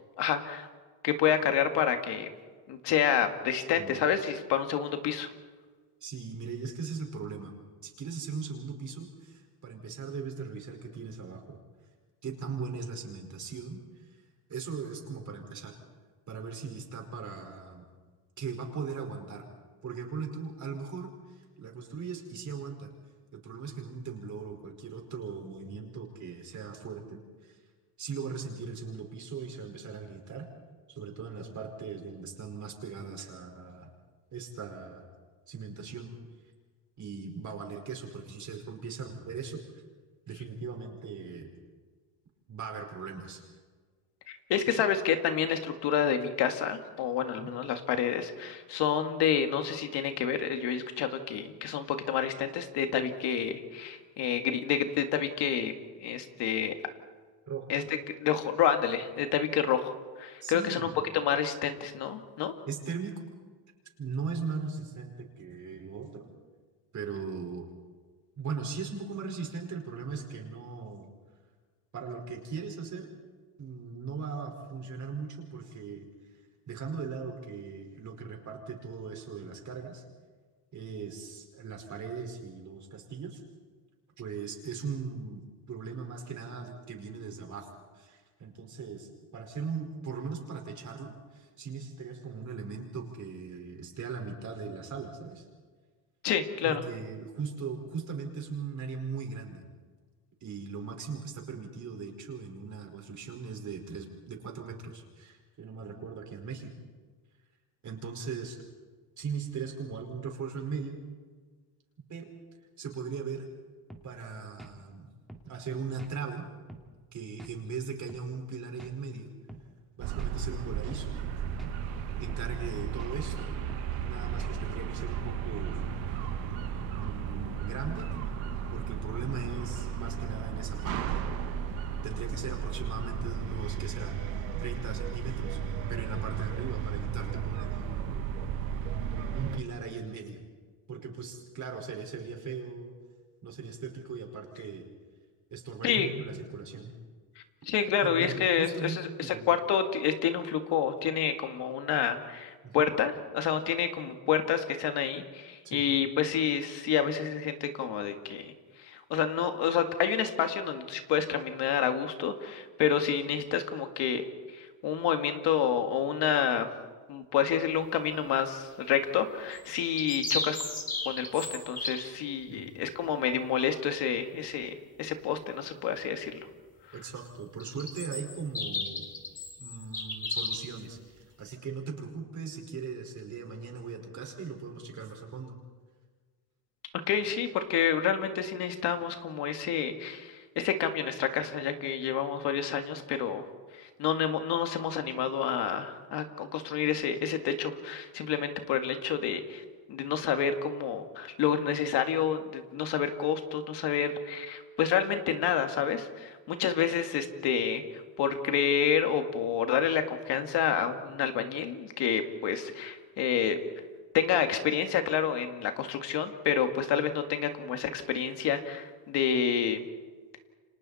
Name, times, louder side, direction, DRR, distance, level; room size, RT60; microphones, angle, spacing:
voice 1, 0.2-0.7 1.0-2.3 2.7-5.3 44.3-55.7 56.0-56.7 57.7-59.9 60.2-60.9 61.1-62.5 96.2-96.8 145.8-146.1 147.7-158.5 158.9-164.2 164.5-166.7 167.1-170.6 171.1-174.7 175.0-176.4 187.1-193.4 193.8-199.6 199.9-207.8 208.2-213.6 214.1-219.8, left 8 dB, 65° left, 7 dB, 2.1 m, -29 dB
voice 2, 6.0-7.5 7.8-11.6 12.2-13.8 14.1-14.2 14.5-15.8 16.3-17.9 18.4-19.5 19.8-22.9 23.3-27.6 28.0-30.5 30.9-33.9 34.3-35.0 35.5-36.2 37.0-39.8 40.3-41.5 42.5-43.5 44.8-44.9 47.4-47.5 57.5-57.7 60.4-60.9 62.7-63.2 64.0-66.3 66.9-67.7 68.4-71.1 71.9-73.1 73.6-76.1 76.7-80.0 80.7-83.4 84.2-95.5 96.6-99.7 100.4-106.7 107.8-108.6 109.2-111.0 112.1-112.3 112.8-113.5 114.0-115.1 115.4-116.5 117.1-119.3 120.0-121.1 122.2-125.9 126.8-128.1 128.7-131.2 132.0-135.6 135.9-138.3 139.3-140.4 140.9-142.9 143.4-144.9 145.5-147.0 148.0-149.5 152.6-152.9 155.6-155.9 172.5-172.7 176.9-179.1 179.6-185.6, right 5 dB, 40° right, 2 dB, 5.2 m, -39 dB
sound 1, 113.9-114.1 114.6-114.8 115.3-115.5 116.0-116.2 116.7-116.9 117.4-117.6 118.1-118.3 118.8-119.0 119.5-119.7 120.2-120.4 120.9-121.1 121.6-121.8 122.3-122.5 123.0-123.2 123.7-123.9 124.4-124.6, right 1 dB, ahead, 3.0 m, -47 dB
sound 2, 120.0-139.6, right 8 dB, 80° right, 1.8 m, -34 dB
sound 3, 169.5-172.1 177.6-180.7, left 3 dB, 20° left, 3.2 m, -34 dB
29.5 x 26.0 x 4.3 m, 1.5 s
cardioid pair, 115°, 44 cm